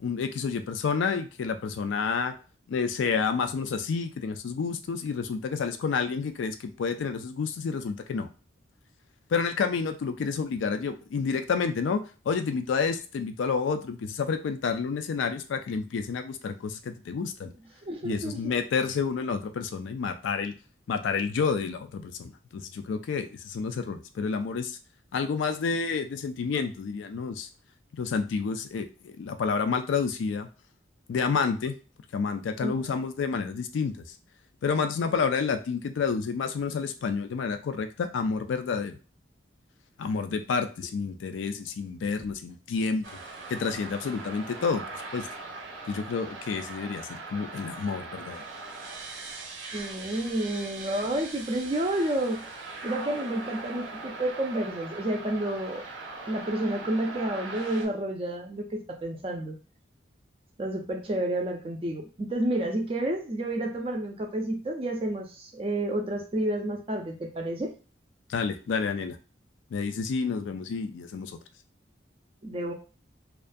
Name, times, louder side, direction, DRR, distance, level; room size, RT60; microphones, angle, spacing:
voice 1, 0.0-2.3 2.7-8.3 9.3-17.5 18.0-20.5 20.9-24.8 25.1-27.5 27.9-30.5 31.1-31.7 32.1-33.9 34.6-39.0 40.0-43.1 43.5-44.8 45.1-45.3 45.9-48.4 68.3-69.2 69.7-71.4, left 5 dB, 80° left, 8 dB, 0.3 m, -29 dB
voice 2, 17.8-18.5 32.6-32.7 49.7-52.4 52.8-55.8 56.3-59.6 60.6-67.7 72.4-72.7, right 1 dB, 30° right, 3 dB, 0.4 m, -30 dB
sound 1, 43.0-57.9, right 3 dB, 90° right, 0.7 m, -41 dB
2.4 x 2.2 x 2.5 m, 0.35 s
head